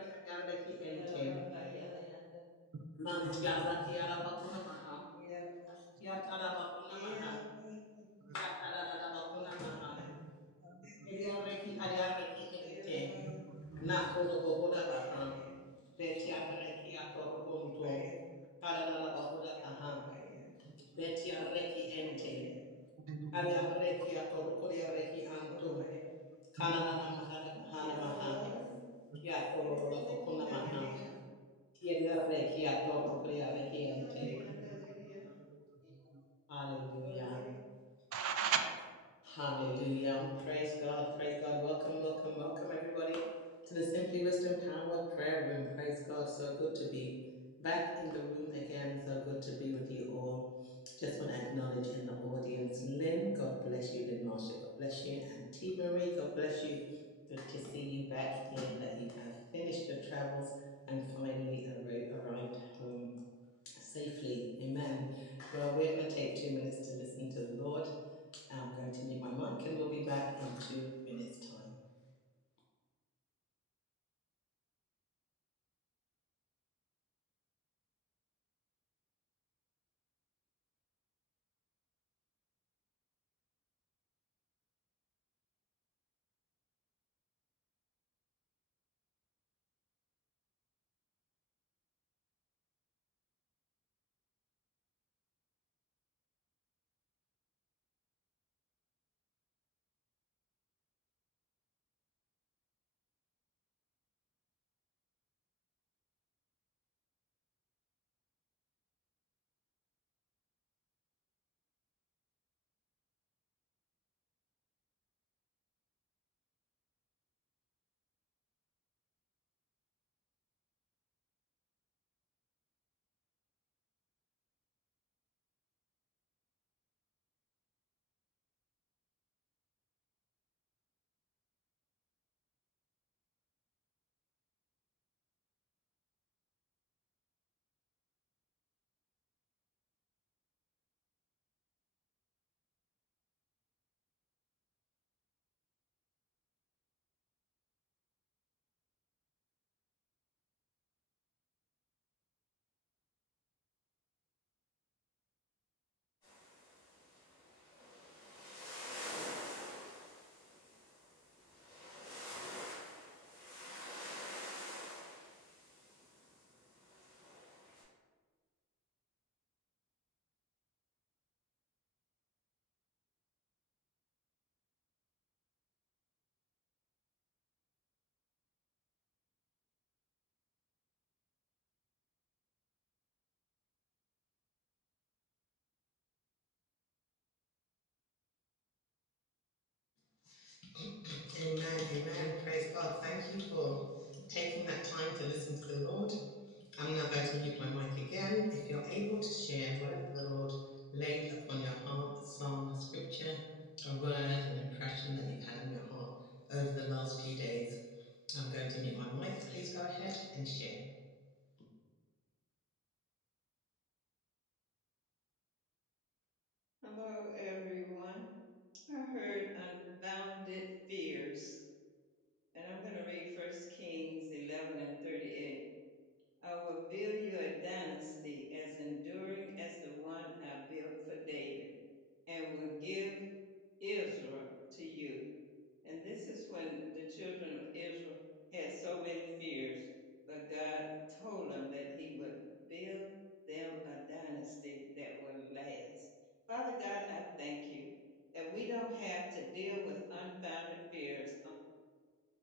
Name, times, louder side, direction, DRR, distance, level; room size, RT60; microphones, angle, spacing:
voice 1, 0.0-1.4 3.0-5.0 6.0-7.4 8.3-10.0 11.0-13.2 13.8-15.4 16.0-18.0 18.6-20.0 21.0-22.5 23.3-25.9 26.5-28.4 29.2-30.9 31.8-34.3 36.5-37.4 39.2-43.2 43.6-47.1 47.6-57.0 57.3-60.6 60.9-63.1 63.7-67.9 68.5-71.7 190.3-196.2 196.5-200.6 200.9-203.5 203.8-206.1 206.5-207.8 208.3-210.8, left 1 dB, 60° left, -3 dB, 0.5 m, -39 dB
voice 2, 0.8-2.4 3.2-3.4 5.1-5.7 6.9-8.1 9.2-10.1 10.6-11.3 11.8-11.9 12.6-13.4 14.9-15.5 17.8-18.1 19.6-20.5 21.9-22.7 25.5-26.0 27.7-28.9 29.5-31.2 33.3-35.3 35.8-35.9 37.0-37.6 216.8-218.3 218.9-221.6 222.5-225.6 226.4-231.7 232.3-233.2 233.8-235.2 235.8-238.2 238.5-239.9 240.3-243.1 243.4-246.1 246.5-247.9 248.3-251.5, left 2 dB, 80° right, -8 dB, 1.4 m, -45 dB
voice 3, 3.2-4.1 9.9-10.3 11.0-11.1 13.2-14.4 16.5-17.2 20.6-20.8 23.0-23.6 26.6-27.7 29.1-29.3 34.2-35.6 35.9-36.3 38.1-38.7, right 6 dB, 65° right, 7 dB, 0.3 m, -43 dB
sound 1, 156.2-167.8, left 1 dB, 20° left, 1.2 m, -49 dB
2.9 x 2.5 x 3.2 m, 1.5 s
head